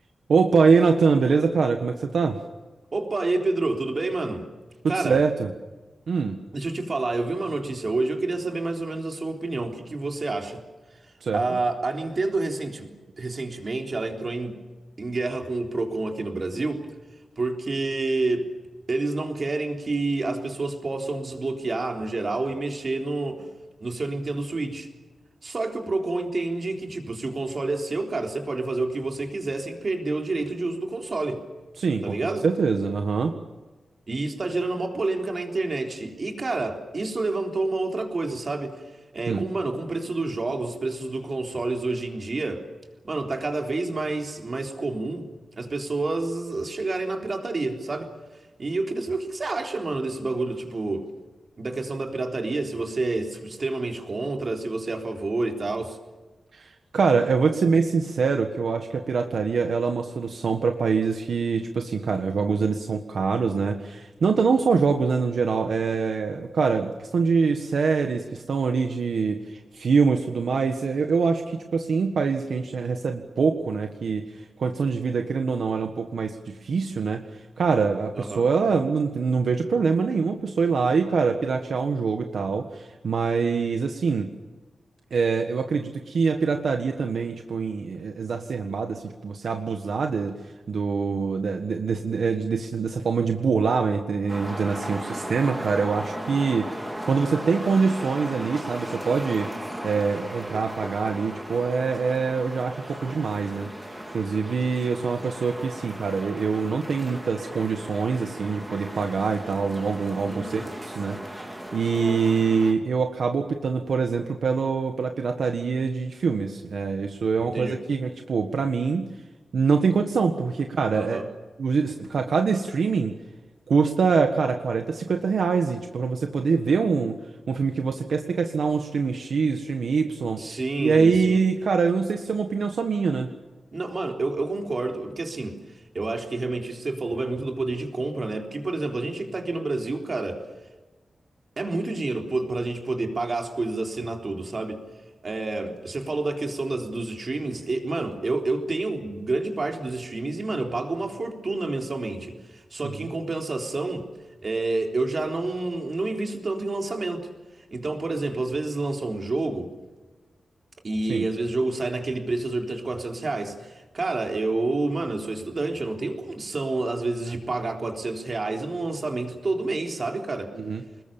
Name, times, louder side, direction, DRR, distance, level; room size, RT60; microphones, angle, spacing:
voice 1, 0.3-2.4 4.8-5.5 6.1-6.4 11.2-11.4 31.8-32.2 32.4-33.3 39.3-39.5 56.5-84.3 85.1-90.3 90.7-99.5 99.8-119.1 119.5-121.2 121.6-123.2 123.7-127.2 127.5-133.3 153.0-153.1 161.1-161.2 170.6-170.8, right 5 dB, 65° right, 5 dB, 1.5 m, -24 dB
voice 2, 2.9-4.5 4.9-5.2 6.5-10.6 11.3-12.9 13.2-14.6 15.0-16.9 17.4-18.5 18.9-23.5 23.8-24.9 25.4-31.4 32.0-32.5 34.1-38.8 39.1-42.7 43.0-45.3 45.5-48.1 48.6-51.0 51.6-56.0 78.2-78.4 110.3-110.6 117.4-117.8 120.9-121.3 130.4-131.4 133.7-135.6 135.9-140.4 141.6-144.8 145.2-154.1 154.4-157.3 157.7-159.7 160.8-170.5, right 2 dB, 40° right, 3 dB, 3.7 m, -28 dB
sound 1, 94.3-112.7, right 1 dB, 10° right, 3.6 m, -37 dB
26.5 x 21.0 x 7.2 m, 1.2 s
wide cardioid pair, 150°, 0 cm